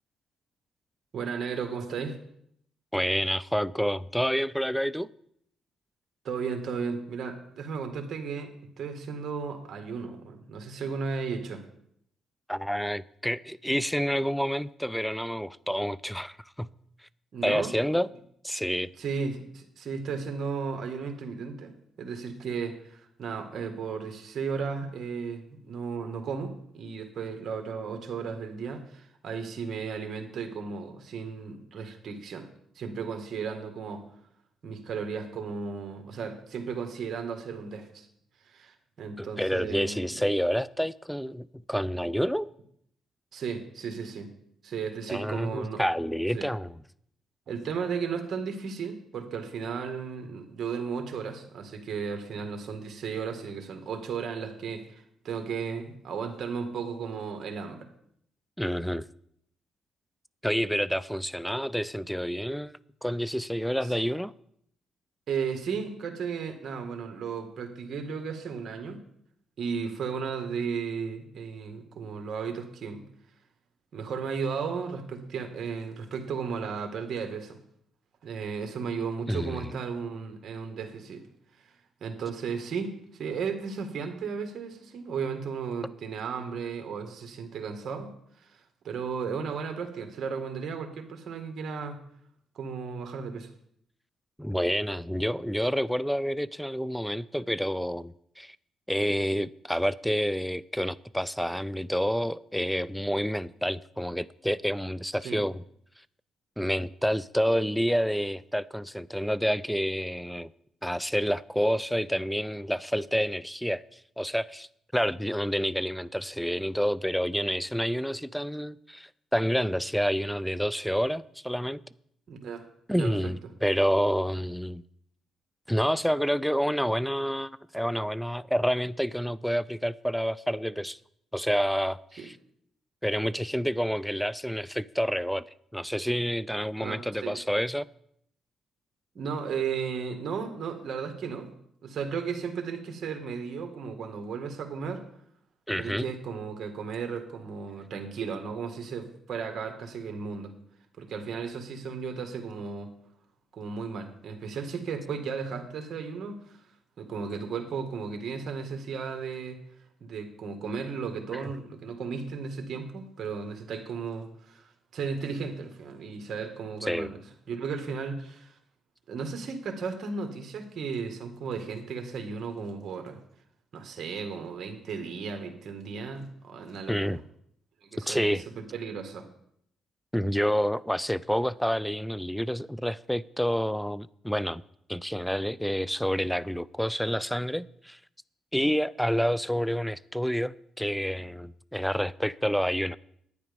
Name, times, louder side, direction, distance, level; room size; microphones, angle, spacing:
voice 1, 1.1-2.2 6.2-8.5 8.8-11.6 17.3-17.7 19.0-32.5 32.8-34.1 34.6-38.1 38.5-40.2 43.3-44.3 44.6-45.8 46.3-46.5 47.5-57.9 65.3-69.0 69.6-73.0 73.9-77.6 78.2-81.2 82.0-92.0 92.6-93.5 105.2-105.4 122.3-122.6 122.9-123.1 132.2-132.3 136.8-137.0 137.2-137.3 139.2-141.5 141.8-145.0 145.8-150.5 151.0-152.9 153.5-156.6 157.0-159.6 160.0-164.7 164.9-167.2 167.5-168.5 169.1-173.2 173.7-177.2 177.8-179.3, right 5 dB, 55° right, 1.9 m, -35 dB
voice 2, 2.9-5.1 12.5-16.7 17.4-18.1 18.4-18.9 39.2-42.5 45.1-46.8 58.6-59.1 60.4-62.7 63.0-64.3 79.3-79.7 94.4-98.6 98.9-105.6 106.6-110.5 110.8-121.8 122.9-124.8 125.7-131.0 131.3-132.4 133.0-135.4 135.7-137.9 145.7-146.1 161.3-161.5 166.9-167.1 176.9-177.2 178.0-178.4 180.1-184.6 184.9-188.0 188.5-193.0, equal, ahead, 0.4 m, -28 dB
11.0 x 9.4 x 5.3 m
cardioid pair, 90°, 0 cm